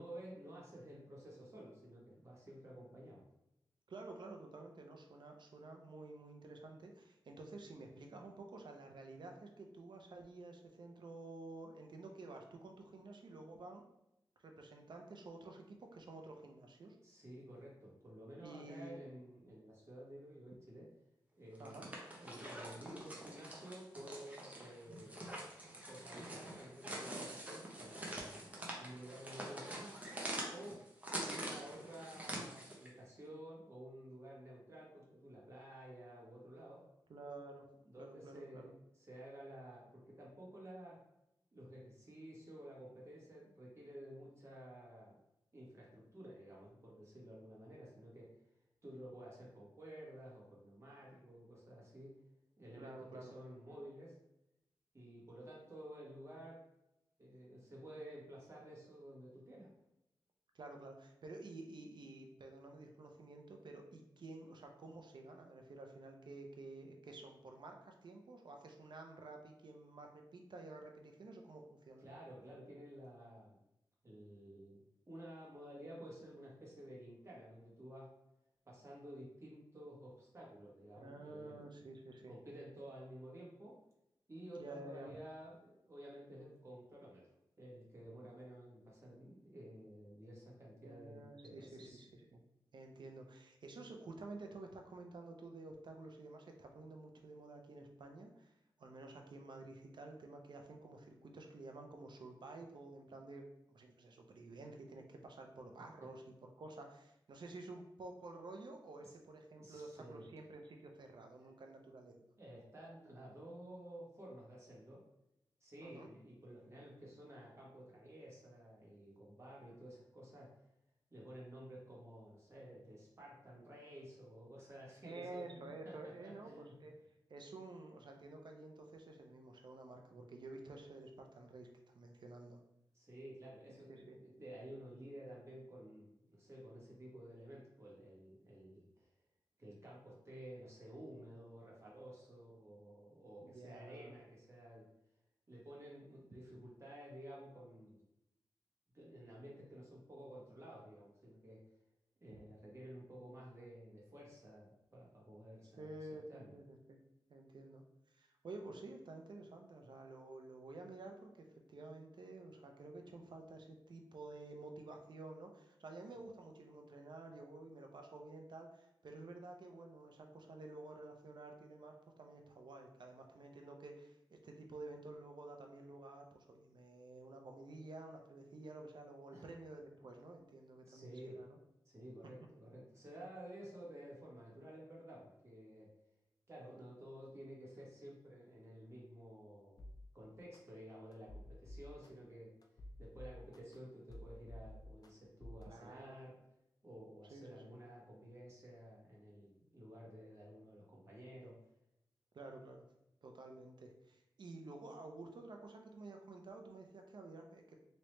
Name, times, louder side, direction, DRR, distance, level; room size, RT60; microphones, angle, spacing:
voice 1, 0.0-3.2 17.0-20.9 21.3-21.9 22.2-25.1 25.9-28.5 28.8-30.0 30.5-30.8 31.3-36.8 37.8-41.0 41.5-45.2 45.5-48.3 48.8-52.2 52.6-54.2 54.9-56.6 57.2-59.7 72.0-73.6 74.0-78.1 78.6-81.7 82.1-83.8 84.3-92.0 109.0-109.1 109.6-110.3 111.4-111.5 112.4-115.0 115.6-120.6 121.1-126.7 132.9-139.1 139.6-144.9 145.5-148.0 148.9-151.6 152.2-156.0 156.3-156.5 179.3-179.5 180.8-181.4 181.8-185.9 186.5-189.8 190.1-192.5 193.0-196.4 196.8-201.6, right 1 dB, 35° right, -4 dB, 1.3 m, -53 dB
voice 2, 3.9-13.8 14.4-17.0 18.4-19.0 21.6-21.9 37.1-37.7 38.0-38.7 52.8-53.3 60.5-72.1 81.0-82.4 84.6-85.1 90.8-92.4 92.7-112.2 115.8-116.1 125.0-126.9 127.3-131.7 131.9-132.6 133.9-134.2 143.4-144.1 152.3-152.4 155.8-157.0 157.3-157.8 158.1-174.2 174.4-181.6 195.7-196.2 197.3-197.7 202.3-202.8 203.2-207.8, right 2 dB, 65° right, 3 dB, 0.6 m, -52 dB
sound 1, 21.5-32.9, right 1 dB, 15° right, 0.8 m, -46 dB
sound 2, 189.8-190.0 190.5-190.6 191.1-192.1 192.6-193.8 194.1-195.1 195.4-195.6, left 1 dB, 50° left, 0.4 m, -51 dB
3.1 x 2.9 x 3.1 m, 0.84 s
wide cardioid pair, 95°, 8 cm